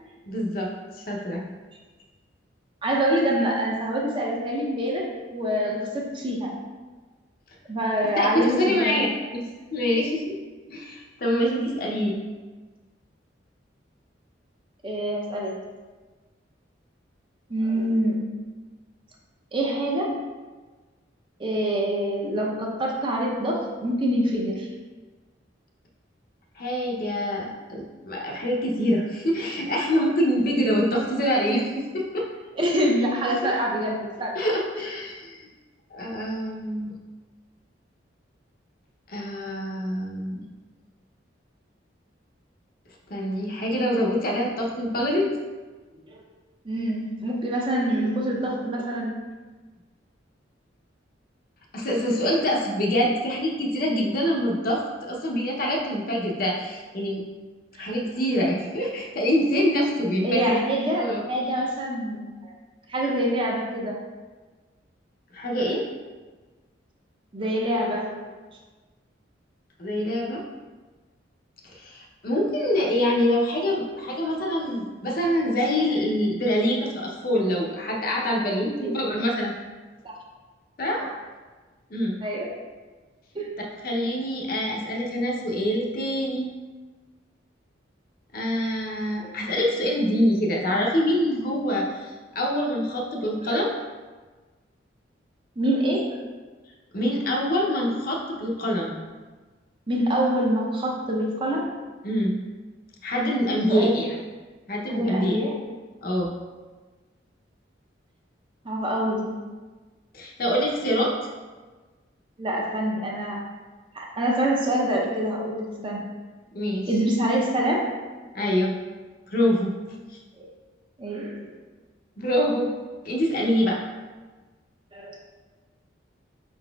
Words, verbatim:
بالظبط شاطرة. عايزه اقول لك لما صاحبتي سالتها لي امبارح وخسرت فيها انت اكيد تسألي فعلمتني يعني. معايا. ماشي. طب ماشي انتي اسأليني. إيه هسألك. مم، ايه حاجة إيه لو كترت عليه الضغط ممكن ينفجر؟ حاجة حاجات كتيرة. احنا ممكن ننفجر لو الضغط طلع علينا. لا حاجة ساقعة بجد استنى. آم، آم، استني، حاجة لو زودتي عليها الضغط انفجرت. مم، ممكن مثلا من كتر الضغط مثلا. أصل أصل السؤال ده، أصل بجد في حاجات كتيرة جدا لما الضغط أصلا بينات عليها بتنفجر ده، يعني حاجات كتيرة. الإنسان نفسه هي بينفجر. حاجة حاجة مثلا حاجة زي لعبة كده. حاجة إيه؟ زي لعبة. زي لعبة. ممكن. يعني لو حاجة حاجة مثلا مثلا زي البلالين بتاعت الأطفال، لو حد قعد على البالون بينفجر مثلا. صح؟ امم ايوه. طب خليني آه، أسألك أنا سؤال تاني. أه هسألك سؤال ديني كده. تعرفي مين هو أول من خط بالقلم؟ مين ايه؟ مين أول من خط بالقلم؟ من أول من خط بالقلم. امم حد من الأنبياء سؤال. يعني. حد من حد من الأنبياء. الأنبياء. اه. صعبة أوي دي. طب أقول لك اختيارات. لا استني أنا أنا سألت السؤال ده قبل كده هقول لك استني. ماشي. إدريس عليه السلام. أيوه. برافو. ايه. برافو. انتي اسأليني بقى.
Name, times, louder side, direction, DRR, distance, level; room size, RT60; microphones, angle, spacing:
voice 1, 0.3-1.4 8.2-9.4 9.7-10.4 10.7-12.2 26.6-32.2 33.4-33.5 34.3-35.4 35.9-36.9 39.1-40.4 43.1-45.3 51.7-57.2 57.8-60.7 61.0-61.2 65.3-65.9 69.8-70.4 71.6-79.5 80.8-81.1 81.9-82.2 83.6-86.5 88.3-93.7 96.9-99.0 102.0-102.3 103.0-104.2 104.7-105.4 106.0-106.3 110.1-111.1 116.5-116.9 118.3-118.7 119.3-120.2 122.2-122.7 123.0-123.8, equal, 50° left, -1 dB, 0.7 m, -25 dB
voice 2, 2.8-6.5 7.7-9.0 14.8-15.5 17.5-18.3 19.5-20.2 21.4-24.7 32.6-34.4 46.1-46.2 46.6-49.1 57.8-57.9 60.2-62.5 62.9-64.0 67.3-68.2 78.8-79.0 80.0-80.1 81.0-81.1 82.2-82.5 83.3-83.6 89.2-89.3 95.6-96.1 99.9-101.6 103.7-103.9 104.9-105.5 108.6-109.3 112.4-113.4 113.9-116.0 116.9-117.9 120.4-120.5 121.0-121.4 124.9-125.2, right 1 dB, 25° right, -1 dB, 0.6 m, -25 dB
5.3 x 4.0 x 2.3 m, 1.3 s
head